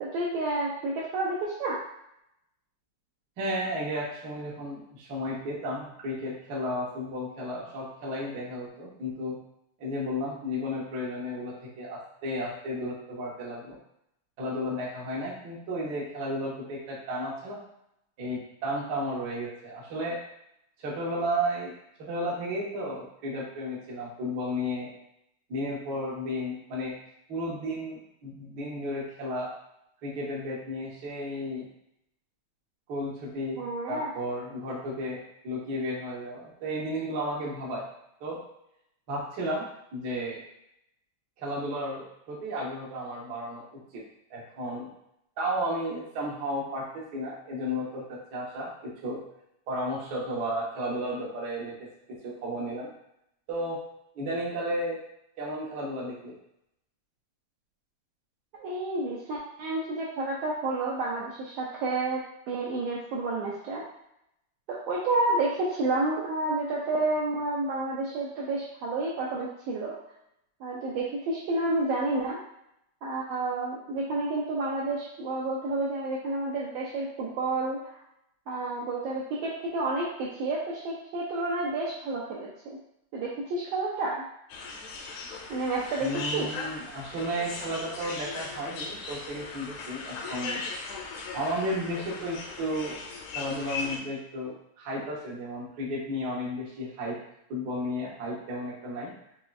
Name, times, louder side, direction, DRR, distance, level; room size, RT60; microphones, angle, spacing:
voice 1, 0.0-1.8 33.5-34.1 58.6-63.8 64.7-70.0 70.6-72.4 73.0-78.0 78.5-82.8 83.1-84.2 85.5-86.1 86.3-86.5, right 2 dB, 80° right, -5 dB, 1.5 m, -30 dB
voice 2, 3.4-9.4 9.8-13.8 14.4-17.6 18.2-20.2 20.8-21.7 22.0-24.9 25.5-26.9 27.3-29.5 30.0-31.7 32.9-33.6 33.9-37.8 38.2-38.4 39.1-40.4 41.4-44.0 44.3-44.9 45.4-49.2 49.7-51.7 52.2-52.9 53.5-53.8 54.1-55.0 55.4-56.3 86.0-90.6 91.3-93.0 93.3-97.1 97.5-99.1, equal, 65° right, -4 dB, 1.0 m, -33 dB
sound 1, 84.5-94.0, left 3 dB, 80° left, 1.9 m, -38 dB
5.2 x 3.1 x 2.3 m, 0.78 s
omnidirectional pair, 3.4 m